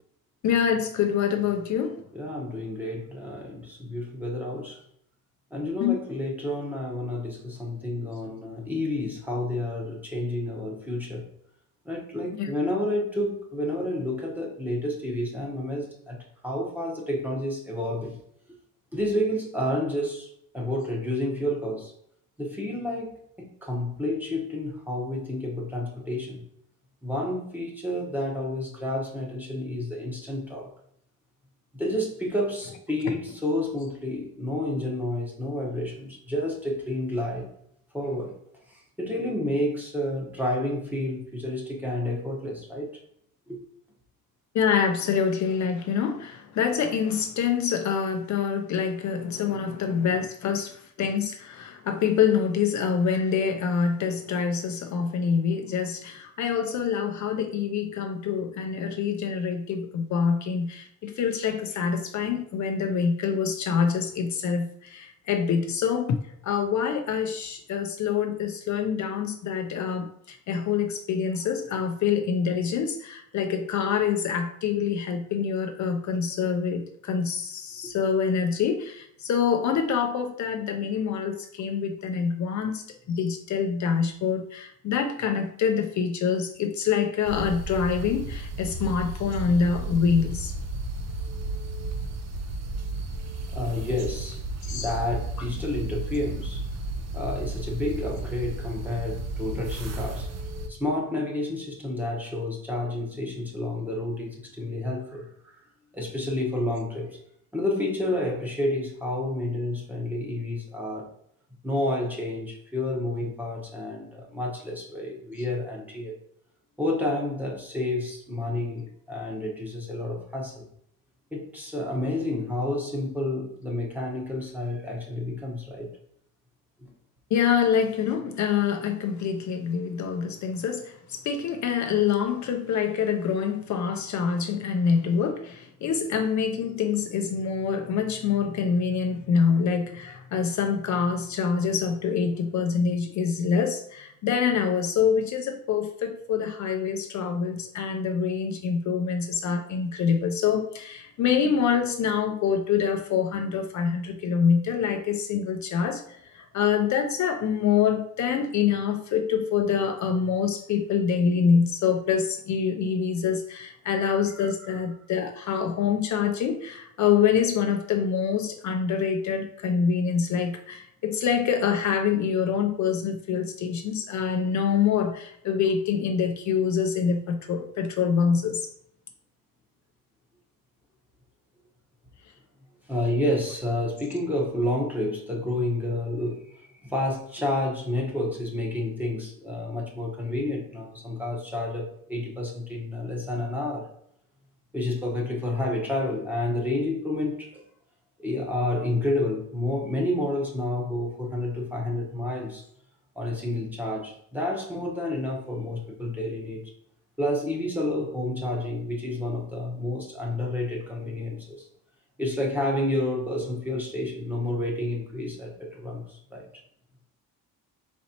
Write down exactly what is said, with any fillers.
Yeah, it's good. What about you? Yeah, I'm doing great. Uh, it's a beautiful weather out. And you know, like later on, I want to discuss something on uh, E Vs, how they are changing our future. Right? Like Yeah. whenever I took, whenever I look at the latest T Vs, I'm amazed at how fast the technology is evolving. These vehicles aren't just about reducing fuel costs. They feel like a complete shift in how we think about transportation. One feature that always grabs my attention is the instant torque. They just pick up speed so smoothly, no engine noise, no vibrations, just a clean glide forward. It really makes uh, driving feel futuristic and effortless, right? Yeah, absolutely. Like, you know, that's an instance uh, talk, like, uh, it's one of the best first things uh, people notice uh, when they uh, test drives us of an E V. Just, I also love how the E V come to an a regenerative barking. It feels like satisfying when the vehicle was charges itself a bit. So uh, while uh, sh- uh, slowed, uh, slowing down that uh, a whole experiences uh, feel intelligence like a car is actively helping your uh, conserve it, conserve energy. So on the top of that, the mini models came with an advanced digital dashboard that connected the features. It's like a, a driving a smartphone on the wheels. Uh, yes, that digital interference uh, is such a big upgrade compared to traditional cars. Smart navigation system that shows charging stations along the route is extremely helpful, especially for long trips. Another feature I appreciate is how maintenance friendly E Vs are. No oil change, fewer moving parts, and uh, much less we- wear and tear. Over time, that saves money and reduces a lot of hassle. It's uh, amazing how simple the mechanical side actually becomes, right? Yeah, like you know, uh, I completely agree with all these things. As speaking a long trip like at a growing fast charging and network is uh, making things is more much more convenient now. Like uh, some cars charges up to eighty percentage is less than an hour, so which is a perfect for the highways travels and the range improvements are incredible. So many models now go to the four hundred five hundred kilometer like a single charge uh, that's uh, more than enough to for the uh, most people daily needs. So plus E- EVs allows us that the ho- home charging uh, when is one of the most underrated convenience. Like it's like uh, having your own personal fuel stations. Uh, no more waiting in the queues in the petrol petrol bunks. Uh, yes, uh, speaking of long trips, the growing uh, fast charge networks is making things uh, much more convenient now. Some cars charge up eighty percent in uh, less than an hour, which is perfectly for highway travel, and the range improvement eh, are incredible. More, many models now go four hundred to five hundred miles on a single charge. That's more than enough for most people daily needs. Plus, E Vs allow home charging, which is one of the most underrated conveniences. It's like having your own personal fuel station, no more waiting in queues at petrol bunks, right?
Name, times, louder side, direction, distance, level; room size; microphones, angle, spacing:
voice 1, 0.4-2.0 5.8-6.0 12.4-12.5 44.5-66.2 66.4-90.5 94.6-95.0 127.3-178.7, left 7 dB, 55° left, 0.5 m, -26 dB
voice 2, 2.1-4.8 5.5-11.3 11.8-16.2 16.4-18.2 18.9-21.9 22.4-26.4 27.0-30.7 31.7-37.5 37.9-38.4 38.7-42.9 43.5-43.6 77.8-78.0 93.5-94.4 94.7-96.6 97.1-100.3 100.7-105.6 105.9-107.2 107.5-111.1 111.6-116.1 116.8-120.6 121.3-125.9 126.8-126.9 164.3-164.7 182.9-193.9 194.7-197.6 198.2-202.6 203.2-206.6 207.2-211.7 212.2-216.5, left 1 dB, 5° right, 1.0 m, -30 dB
Sounds from the Atlantic Rainforest, 87.2-100.7, right 2 dB, 45° right, 0.6 m, -33 dB
4.1 x 4.0 x 2.8 m
cardioid pair, 135°, 36 cm